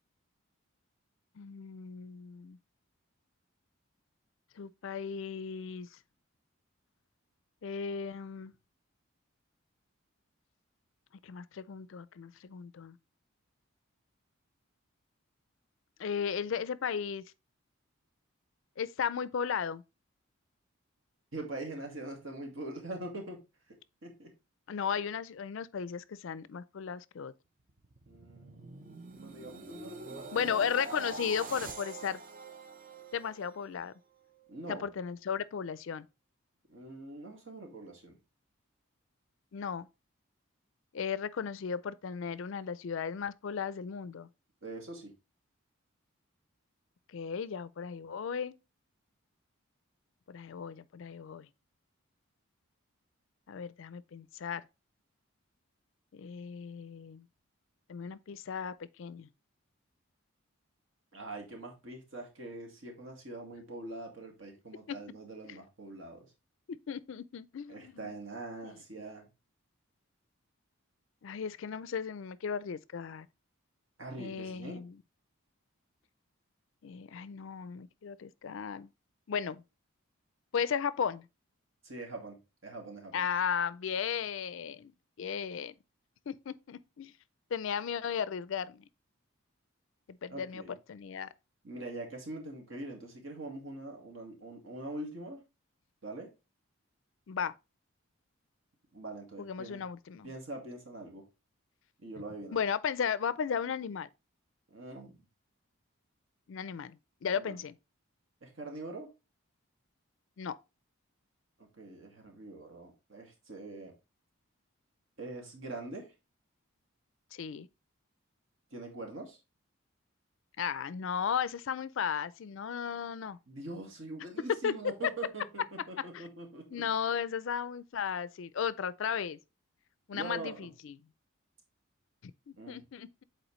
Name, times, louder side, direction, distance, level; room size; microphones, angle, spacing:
voice 1, 1.4-2.6 4.6-6.0 7.6-8.5 11.2-13.0 16.0-17.2 18.8-19.8 24.7-27.3 30.3-32.2 33.1-33.9 34.7-36.1 39.5-39.9 40.9-44.3 47.1-48.6 50.3-51.5 53.5-54.6 56.1-57.3 57.9-59.3 64.9-65.0 65.5-65.6 66.7-68.1 68.6-68.7 71.2-73.3 74.2-75.0 76.8-78.9 79.3-79.6 80.5-81.3 83.1-84.9 85.2-85.7 86.3-87.1 87.5-88.8 90.1-91.3 97.3-97.5 99.4-100.3 102.5-104.1 106.5-107.8 110.4-110.6 117.3-117.7 120.6-123.4 124.6-125.1 126.0-126.2 126.7-129.4 130.1-131.0 132.5-133.2, left 7 dB, 65° left, 0.4 m, -35 dB
voice 2, 21.3-23.4 23.7-24.3 28.1-30.5 30.9-31.1 34.5-34.9 36.7-38.2 44.6-45.1 61.1-66.3 67.7-69.3 74.0-74.8 81.8-83.3 90.3-90.7 91.6-95.4 96.0-96.3 98.9-99.8 100.2-101.3 102.0-102.6 104.7-105.2 107.3-107.6 108.4-109.1 111.6-113.9 115.2-116.1 118.7-119.4 123.5-126.8 130.1-130.7 132.6-132.8, right 2 dB, 65° right, 2.1 m, -43 dB
sound 1, 27.7-34.0 34.4-34.7, right 3 dB, 40° right, 0.7 m, -45 dB
7.8 x 4.3 x 3.1 m
head